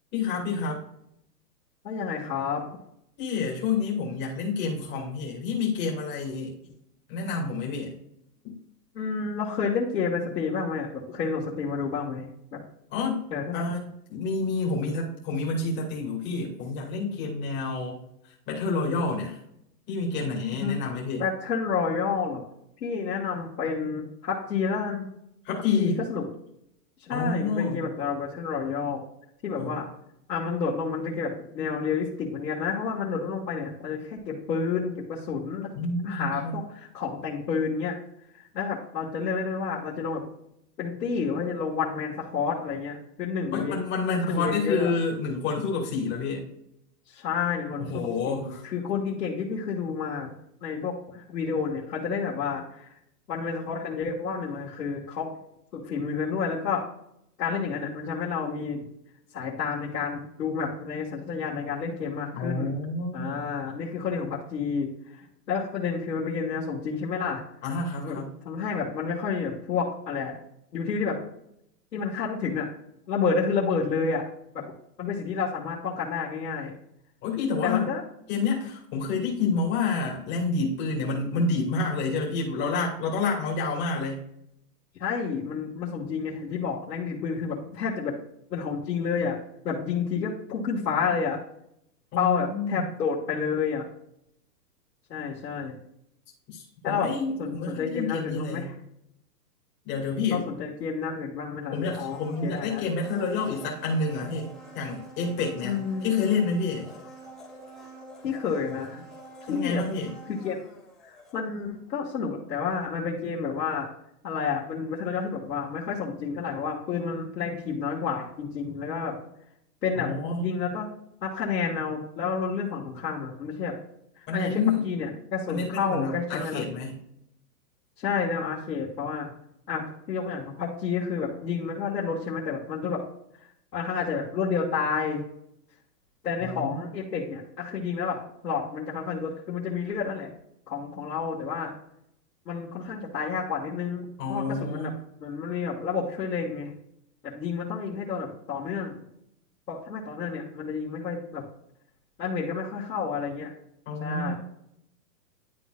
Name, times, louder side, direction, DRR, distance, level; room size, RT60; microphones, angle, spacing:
voice 1, 0.1-0.8 3.2-6.5 7.1-8.0 8.4-8.6 12.9-13.3 13.5-18.0 18.5-19.4 19.9-21.2 25.4-26.0 27.1-27.8 29.6-29.8 35.7-36.6 43.5-46.4 47.8-48.6 62.4-63.5 67.6-68.3 77.2-77.9 78.3-84.3 92.1-92.8 96.5-98.7 99.8-100.4 101.7-105.7 106.0-106.9 109.5-110.1 119.9-120.4 124.3-124.8 125.5-127.0 136.4-136.8 144.2-144.9 153.9-154.4, left 4 dB, 20° left, -2 dB, 2.4 m, -29 dB
voice 2, 1.8-2.6 8.9-12.6 13.3-13.6 20.6-20.7 21.2-22.5 22.8-25.1 25.8-26.3 27.0-29.0 29.4-29.9 30.3-35.7 36.0-38.0 38.3-40.2 40.8-43.8 44.2-44.9 47.1-50.3 50.6-52.9 53.3-55.3 55.7-56.8 57.4-58.9 59.3-62.8 63.1-67.4 68.0-70.4 70.7-71.2 71.9-72.7 73.1-74.2 74.5-74.6 75.0-76.7 77.6-78.0 85.0-88.1 88.5-89.4 89.6-91.4 92.2-93.9 95.1-95.8 96.8-97.1 97.4-98.7 100.3-102.8 105.6-106.3 108.2-109.0 109.5-109.8 110.3-110.6 111.0-113.9 114.2-119.2 119.8-120.1 120.4-120.9 121.2-123.7 124.2-126.7 128.0-129.3 129.7-133.0 133.7-135.3 136.2-140.3 140.7-141.7 142.5-144.9 145.2-146.7 147.2-149.0 149.7-151.4 152.2-153.5 154.0-154.4, left 5 dB, 70° left, -6 dB, 2.1 m, -30 dB
Domestic sounds home sounds, 101.8-111.8 112.1-112.2, right 1 dB, ahead, 1.0 m, -47 dB
11.5 x 4.0 x 2.5 m, 0.75 s
hypercardioid pair, 155°, 50 cm